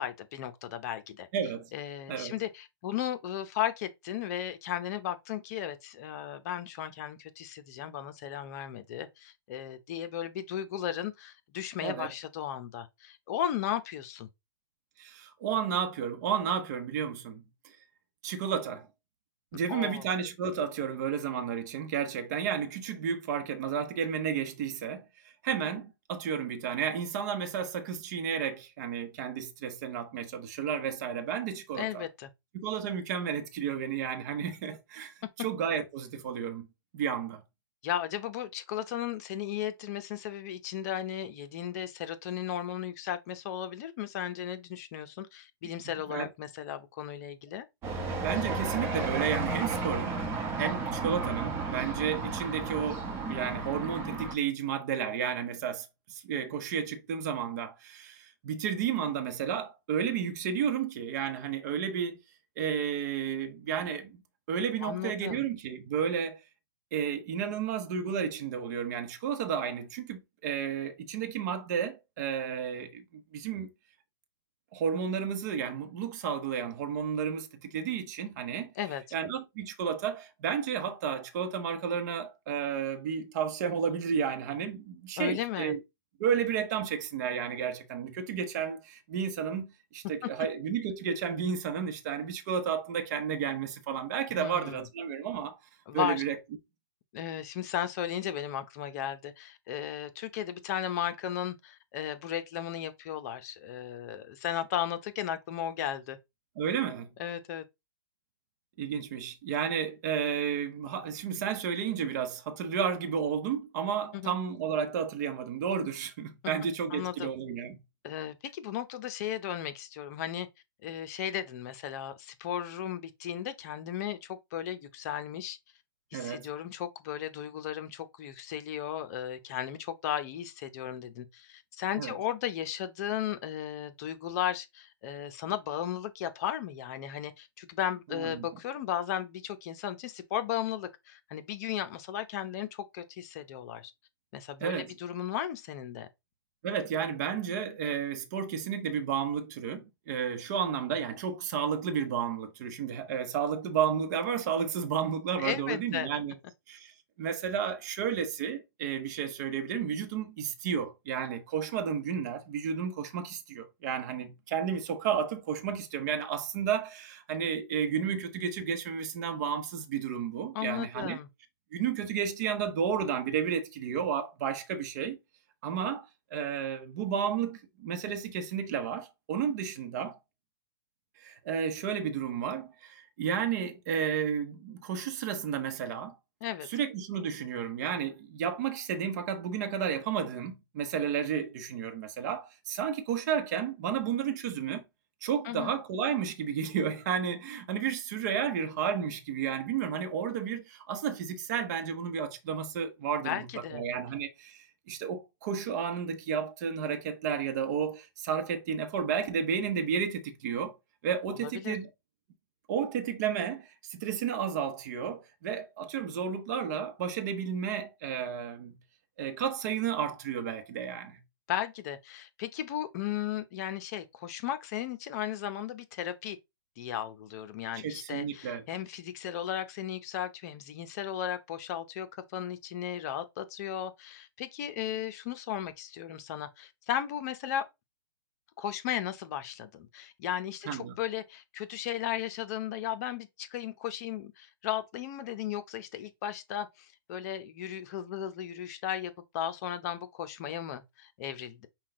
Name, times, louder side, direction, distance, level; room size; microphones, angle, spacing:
voice 1, 0.0-1.3 1.7-14.3 19.7-20.1 31.8-32.3 37.8-47.6 64.8-65.4 78.8-79.0 85.2-85.8 90.2-90.3 94.3-94.8 95.9-96.2 97.1-106.2 107.2-107.6 114.1-114.4 116.9-117.3 118.0-120.5 120.8-125.6 126.1-143.9 144.3-146.1 155.4-156.1 170.5-171.3 186.4-186.7 195.4-195.7 203.2-203.8 211.4-211.8 221.5-226.4 226.8-237.6 238.6-251.7, left 11 dB, 45° left, 0.7 m, -35 dB
voice 2, 1.3-1.7 2.1-2.3 11.8-12.1 15.0-17.8 18.2-18.9 19.5-25.0 25.4-32.0 32.5-36.7 36.9-37.4 46.1-46.3 48.2-50.2 50.6-62.2 62.6-64.2 64.5-66.4 66.9-73.7 74.7-78.7 79.1-85.8 86.2-95.6 95.9-96.4 106.6-107.1 108.8-117.8 126.1-126.5 132.0-132.1 138.1-138.5 144.6-144.9 146.6-156.4 156.7-171.2 171.7-175.2 175.6-176.0 176.3-180.2 181.2-186.1 186.7-194.8 195.2-210.7 211.0-211.9 212.7-218.8 219.2-221.2 227.8-228.6 240.7-240.9, right 7 dB, 45° right, 0.9 m, -32 dB
sound 1, 47.8-54.4, right 3 dB, 20° right, 1.0 m, -33 dB
5.7 x 2.3 x 3.7 m
hypercardioid pair, 140°, 12 cm